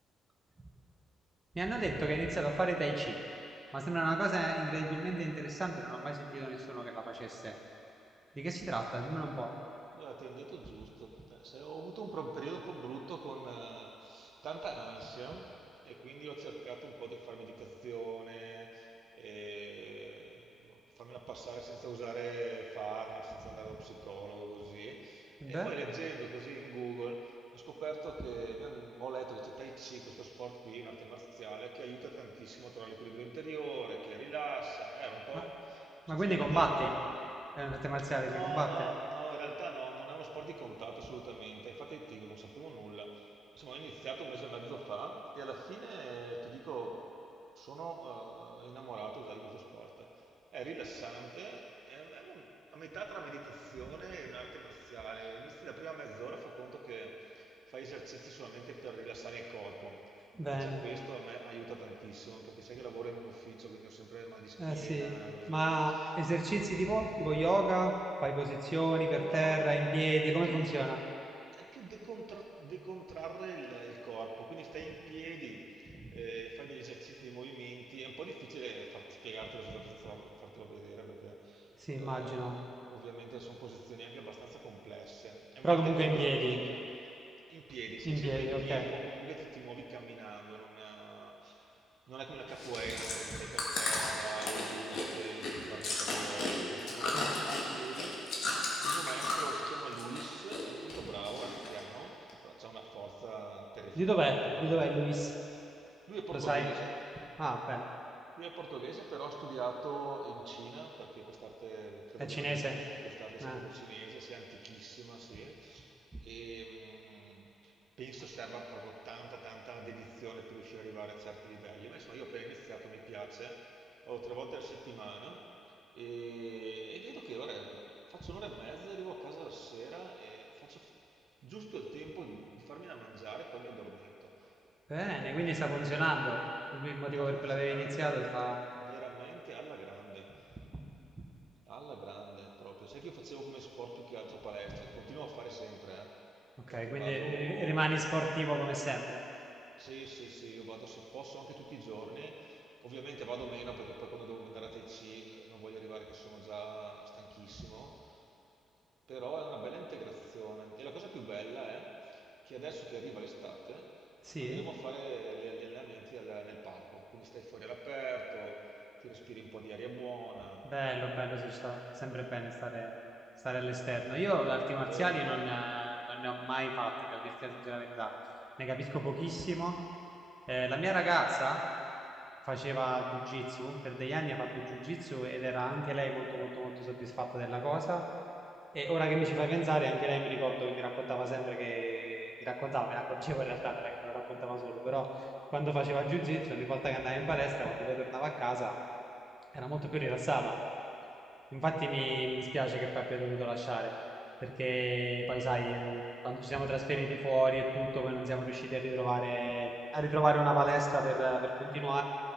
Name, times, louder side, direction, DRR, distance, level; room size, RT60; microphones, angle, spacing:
voice 1, 1.5-3.2 3.7-7.5 8.3-9.5 25.4-25.7 36.1-36.9 37.6-38.9 60.3-60.8 64.6-65.1 65.5-67.9 68.2-71.0 76.0-76.2 81.8-82.5 85.6-86.6 88.0-88.8 93.3-93.4 97.1-97.3 104.0-105.3 106.5-106.6 107.4-107.8 112.3-112.7 113.4-113.6 134.9-136.4 136.7-138.6 140.7-140.8 146.7-149.2 164.2-164.6 170.6-172.9 173.4-178.1 178.6-179.8 180.5-181.6 182.5-188.0 188.7-198.8 199.5-200.6 201.5-203.9 204.4-212.0, right 2 dB, 20° right, 1 dB, 1.1 m, -33 dB
voice 2, 9.9-15.4 15.8-37.0 38.0-43.3 43.5-47.0 47.6-50.1 50.5-52.5 52.7-60.0 60.5-66.2 68.9-70.8 71.6-86.8 87.5-91.7 92.1-105.0 106.1-107.0 108.4-123.6 124.1-125.4 125.9-127.8 128.1-130.9 131.4-134.5 135.1-136.4 137.1-138.3 138.8-140.5 141.7-146.1 146.7-148.2 149.8-158.2 159.1-163.9 164.4-168.6 169.0-170.6 171.2-171.6 174.8-175.2, right 4 dB, 65° right, 1 dB, 0.9 m, -44 dB
Chewing mastication, 92.5-99.6 99.9-100.6 100.9-101.8 102.3-102.4, left 2 dB, 70° left, 1.8 m, -35 dB
15.5 x 5.5 x 5.1 m, 3.0 s
cardioid pair, 90°, 0 cm